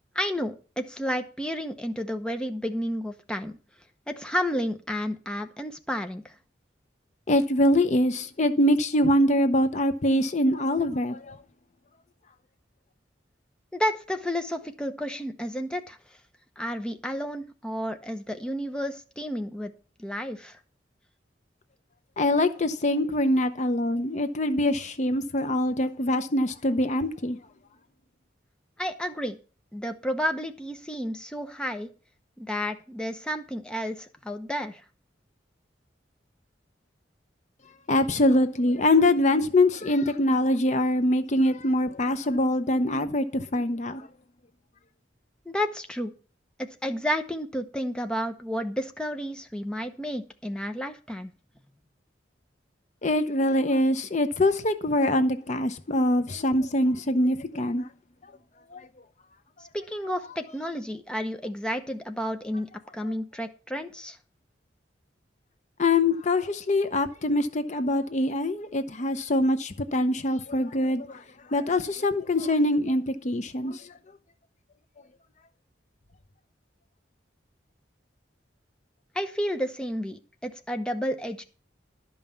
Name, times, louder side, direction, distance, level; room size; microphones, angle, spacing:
voice 1, 0.1-3.6 4.1-6.3 13.7-16.0 16.6-19.7 20.0-20.6 28.8-29.4 29.7-31.9 32.4-34.8 45.4-46.1 46.6-51.3 59.7-64.2 79.1-81.4, equal, 5° left, 0.8 m, -31 dB
voice 2, 7.3-11.4 22.2-27.4 37.9-44.1 53.0-57.9 58.7-58.9 65.8-71.2 71.5-73.8, left 1 dB, 40° left, 0.7 m, -24 dB
12.0 x 5.5 x 7.0 m
head